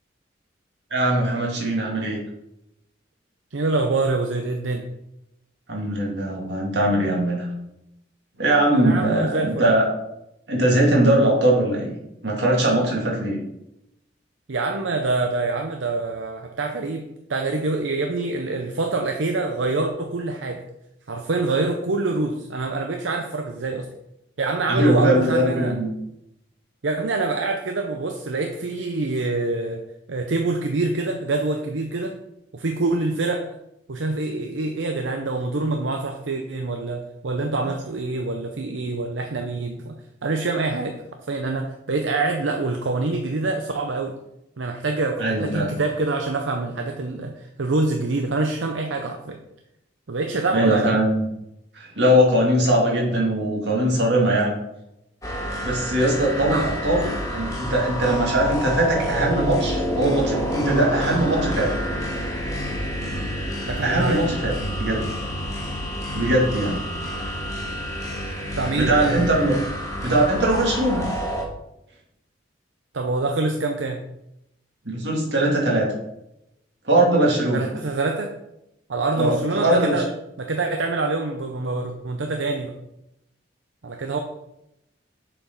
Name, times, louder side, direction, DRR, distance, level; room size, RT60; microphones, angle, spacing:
voice 1, 0.9-2.2 5.7-7.5 8.4-9.8 10.5-12.0 12.2-13.4 24.7-25.9 45.2-45.7 50.5-51.2 51.7-54.6 55.6-61.7 63.8-65.0 66.1-66.9 68.7-69.6 70.0-71.1 74.8-75.9 76.8-77.7 79.1-80.0, right 1 dB, 65° right, -2 dB, 2.4 m, -21 dB
voice 2, 3.5-4.9 8.7-9.7 14.5-17.0 17.3-20.6 21.1-23.9 24.4-25.7 26.8-29.8 30.1-32.2 32.5-33.5 33.9-39.9 40.2-41.0 41.3-44.1 44.6-49.4 50.1-51.0 56.5-56.7 63.7-64.3 68.6-69.3 72.9-74.0 77.5-78.3 78.9-80.1 80.4-82.8 83.8-84.2, right 3 dB, 85° right, 4 dB, 0.7 m, -25 dB
sound 1, 55.2-71.4, equal, 20° left, 1.7 m, -28 dB
7.3 x 4.7 x 5.2 m, 0.84 s
head